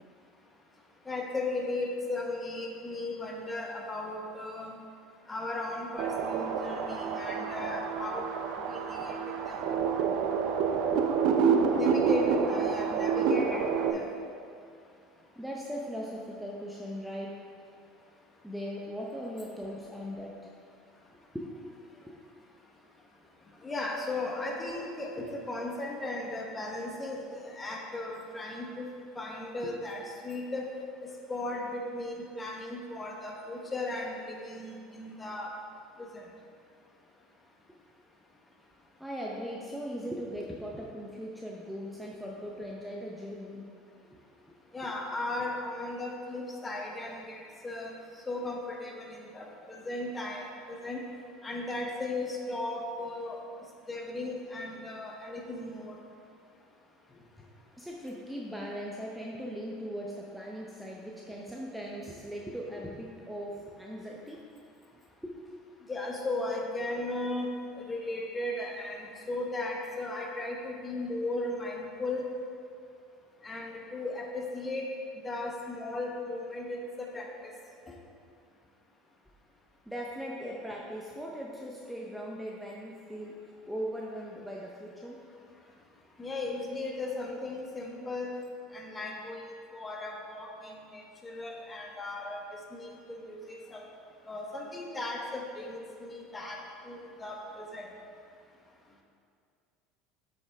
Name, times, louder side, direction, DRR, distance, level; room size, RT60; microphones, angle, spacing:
voice 1, 1.1-4.8 5.3-8.3 8.7-9.2 9.5-9.6 11.7-14.1 23.6-28.9 29.1-30.7 31.0-35.5 36.0-36.3 44.7-48.0 48.3-50.5 50.8-51.0 51.4-53.4 53.9-56.0 65.9-67.5 67.8-72.3 73.4-74.9 75.2-77.5 77.9-78.0 86.2-88.3 88.7-92.4 92.7-93.8 94.3-96.6 96.8-97.9, left 2 dB, 20° left, 0 dB, 1.1 m, -36 dB
sound 1, 6.0-13.9, right 6 dB, 65° right, 0.6 m, -28 dB
voice 2, 15.4-17.4 18.4-20.4 21.1-21.5 22.0-22.1 39.0-43.7 57.8-64.5 65.2-65.5 79.9-85.2, equal, ahead, -3 dB, 0.7 m, -39 dB
7.8 x 5.7 x 3.5 m, 2.3 s
supercardioid pair, 110°, 0 cm